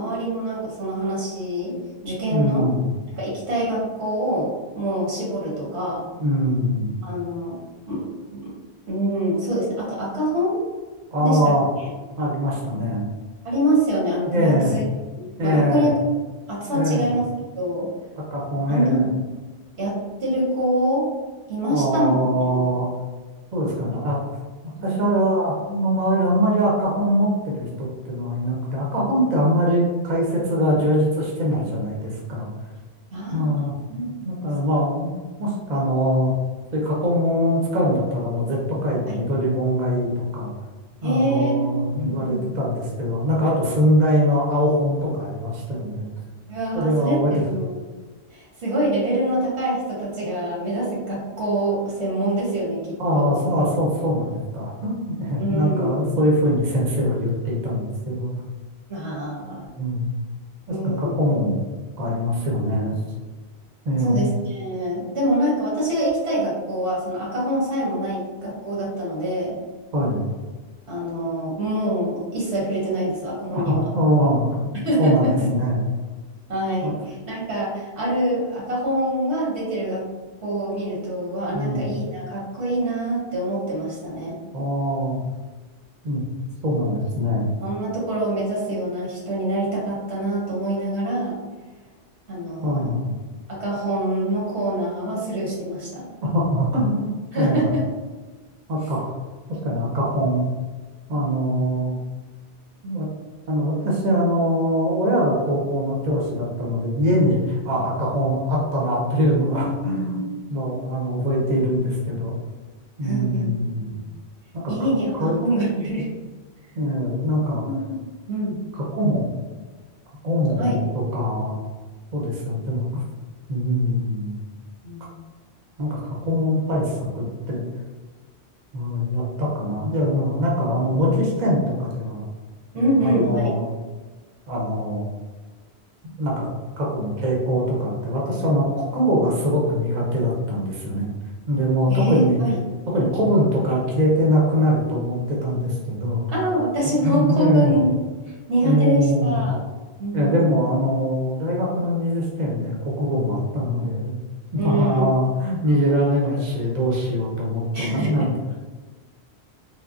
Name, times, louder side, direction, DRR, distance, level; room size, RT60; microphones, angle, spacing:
voice 1, 0.0-1.8 2.0-2.7 3.1-6.1 7.0-7.6 7.9-8.1 8.3-8.5 8.9-10.6 11.2-11.5 13.4-14.8 15.2-15.9 16.5-17.2 17.6-17.9 18.7-19.1 19.8-21.1 21.5-22.7 24.8-25.1 33.1-33.5 33.9-34.5 39.1-39.2 41.0-42.5 46.5-47.8 48.3-53.4 55.4-56.0 58.9-59.7 60.7-61.2 64.0-69.6 70.9-73.9 74.7-75.5 76.5-80.0 80.4-84.4 87.6-91.4 92.3-93.0 93.5-96.0 97.3-97.8 109.5-110.2 113.0-114.0 114.7-116.1 117.6-118.0 118.3-118.6 120.6-120.7 124.8-125.1 129.7-129.9 132.7-133.5 141.9-142.6 146.3-147.9 148.5-149.6 150.0-150.5 154.6-155.1 157.7-158.3, right 1 dB, 85° right, -5 dB, 1.3 m, -25 dB
voice 2, 2.3-2.9 6.2-6.9 11.1-11.6 12.2-13.0 14.3-14.7 15.4-15.9 16.7-17.1 18.2-19.1 21.7-22.9 23.5-24.2 24.8-32.5 33.3-33.7 34.2-35.1 35.4-36.3 36.7-40.5 41.0-46.1 46.7-47.3 53.0-58.3 59.8-60.1 60.7-61.6 62.0-63.0 63.8-64.3 69.9-70.2 73.5-74.6 75.0-75.8 76.8-76.9 81.5-81.8 84.5-85.2 86.0-86.2 86.6-87.5 92.6-93.1 96.2-97.7 98.7-99.1 99.6-100.4 101.1-102.0 102.8-103.1 103.5-110.2 110.5-112.4 113.0-114.0 114.6-114.7 115.2-115.4 116.8-117.7 118.7-119.3 120.2-120.8 121.1-121.6 122.1-122.9 123.5-124.4 125.8-127.6 128.7-132.3 132.7-133.7 134.5-135.1 136.2-136.5 136.8-141.1 141.5-142.4 142.9-146.3 147.0-147.7 148.6-149.4 150.1-154.1 154.5-158.3, equal, 45° right, -3 dB, 0.7 m, -22 dB
3.3 x 2.1 x 2.4 m, 1.3 s
omnidirectional pair, 1.1 m